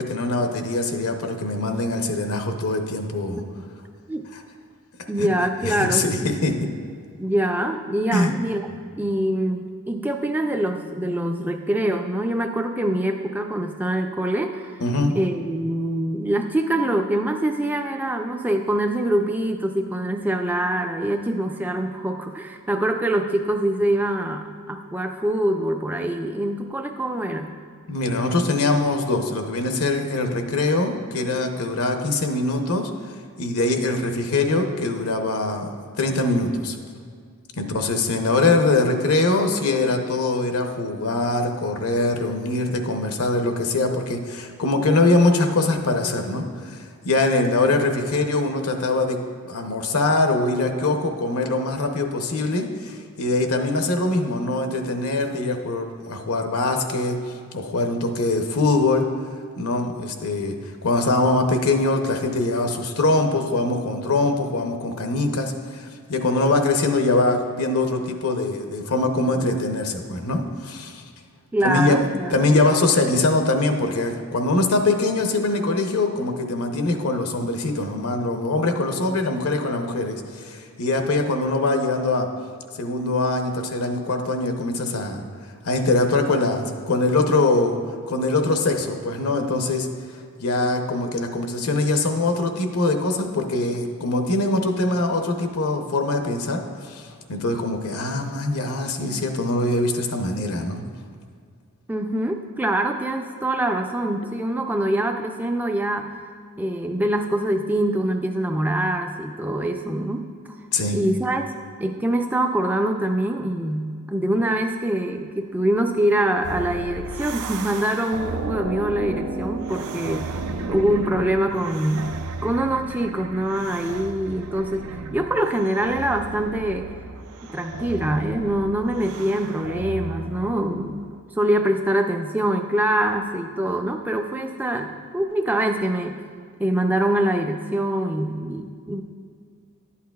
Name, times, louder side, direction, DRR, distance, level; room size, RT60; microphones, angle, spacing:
voice 1, 0.0-3.4 4.3-4.4 5.2-5.3 5.6-6.5 8.1-8.3 14.8-15.1 27.9-32.9 33.4-35.7 36.0-36.8 37.6-46.8 47.0-49.2 49.5-59.0 59.6-60.5 60.8-71.0 71.6-82.3 82.8-85.2 85.6-87.8 88.1-89.9 90.4-96.6 96.9-100.8 110.7-111.0, left 2 dB, 80° left, 5 dB, 0.7 m, -23 dB
voice 2, 3.4-3.7 4.1-4.2 5.1-6.1 7.2-8.7 9.0-14.8 15.1-27.5 71.5-72.5 101.9-106.2 106.6-110.3 110.9-111.5 111.8-120.3 120.7-122.1 122.4-126.9 127.4-131.1 131.4-136.2 136.6-139.0, right 1 dB, 10° right, 4 dB, 0.3 m, -24 dB
sound 1, 116.4-131.0, right 3 dB, 90° right, 0.5 m, -33 dB
11.5 x 8.3 x 2.3 m, 2.1 s
head